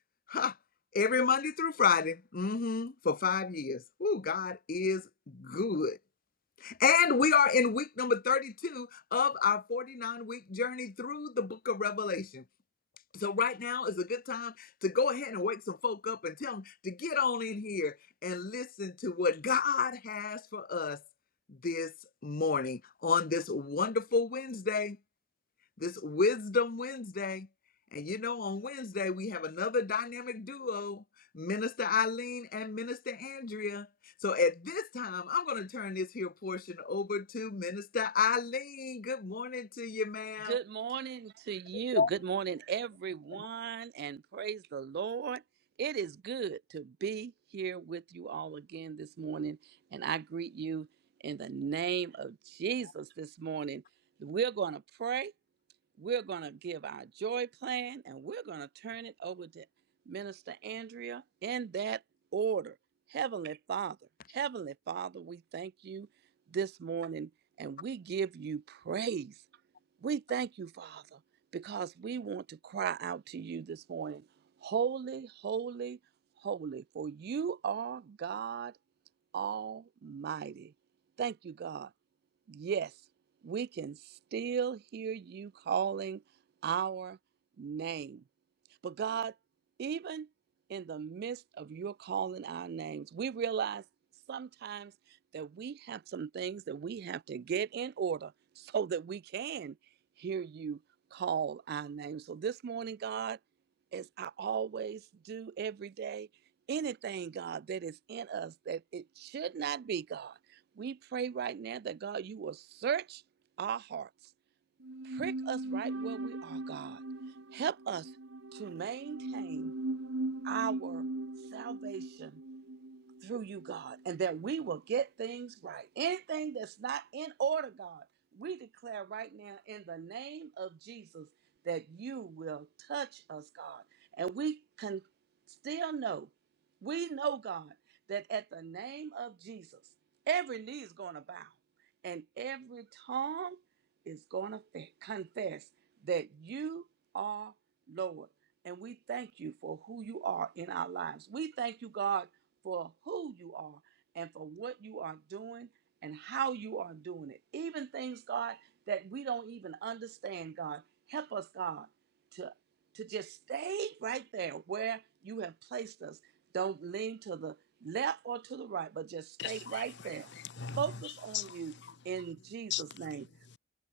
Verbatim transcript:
Ha! Every Monday through Friday, mm-hmm, for five years. Oh, God is good. And we are in week number thirty-two of our forty-nine week journey through the book of Revelation. So right now is a good time to go ahead and wake some folk up and tell them to get on in here and listen to what God has for us this morning on this wonderful Wednesday, this Wisdom Wednesday. And you know, on Wednesday, we have another dynamic duo, Minister Eileen and Minister Andrea. So at this time, I'm going to turn this here portion over to Minister Eileen. Good morning to you, ma'am. Good morning to you. Good morning, everyone, and praise the Lord. It is good to be here with you all again this morning, and I greet you in the name of Jesus this morning. We're going to pray. We're going to give our joy plan, and we're going to turn it over to Minister Andrea in that order. Heavenly Father, Heavenly Father, we thank you this morning, and we give you praise. We thank you, Father, because we want to cry out to you this morning. Holy, holy, holy, for you are God Almighty. Thank you, God. Yes, we can still hear you calling our name. But God, even in the midst of your calling our names, we realize sometimes that we have some things that we have to get in order so that we can hear you call our name. So this morning, God, as I always do every day, anything, God, that is in us that it should not be, God, we pray right now that, God, you will search our hearts. Prick us right where we are, God. Help us to maintain our salvation through you, God, and that we will get things right. Anything that's not in order, God, we declare right now in the name of Jesus that you will touch us, God. And we can still know, we know, God, that at the name of Jesus, every knee is going to bow and every tongue is going to confess that you are Lord. And we thank you for who you are in our lives. We thank you, God, for who you are and for what you are doing and how you are doing it. Even things, God, that we don't even understand, God. Help us, God, to, to just stay right there where you have placed us. Don't lean to the left or to the right, but just stay right there. Focus on you in Jesus' name.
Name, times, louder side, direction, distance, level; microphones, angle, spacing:
voice 1, 0.9-6.0 6.6-12.4 13.1-18.0 18.2-21.0 21.5-21.9 22.2-25.0 25.8-27.5 27.9-31.0 31.3-33.9 34.2-40.6 41.9-42.1 43.3-43.5, left 5 dB, 45° left, 0.8 m, -31 dB
voice 2, 40.4-45.4 45.8-50.9 51.2-53.8 54.2-55.3 56.0-59.7 60.1-62.0 62.3-62.8 63.1-64.0 64.3-66.1 66.5-67.3 67.6-69.3 70.0-71.2 71.5-74.3 74.6-76.0 76.4-78.7 79.3-80.7 81.2-81.9 82.5-82.9 83.4-86.2 86.6-87.2 87.6-88.2 88.8-89.3 89.8-90.3 90.7-93.8 94.3-94.9 95.3-99.8 100.2-100.8 101.1-103.4 103.9-106.3 106.7-110.4 110.8-113.2 113.6-114.1 115.0-117.0 117.5-118.1 118.5-119.7 120.4-121.1 121.5-122.4 123.2-128.1 128.3-131.3 131.6-133.8 134.1-135.0 135.6-136.3 136.8-137.7 138.1-139.7 140.3-141.5 142.0-143.6 144.1-145.6 146.0-146.8 147.1-147.5 147.9-148.3 148.6-152.3 152.6-153.8 154.2-155.7 156.0-160.8 161.1-161.9 162.3-162.5 162.9-166.2 166.5-170.3 170.8-171.7 172.1-172.7 173.0-173.2, right 7 dB, 50° right, 0.3 m, -37 dB
sound 1, 114.8-124.1 124.4-124.5, right 2 dB, 80° right, 1.3 m, -40 dB
voice 3, 169.4-172.4 172.7-173.6, left 9 dB, 60° left, 1.1 m, -41 dB
head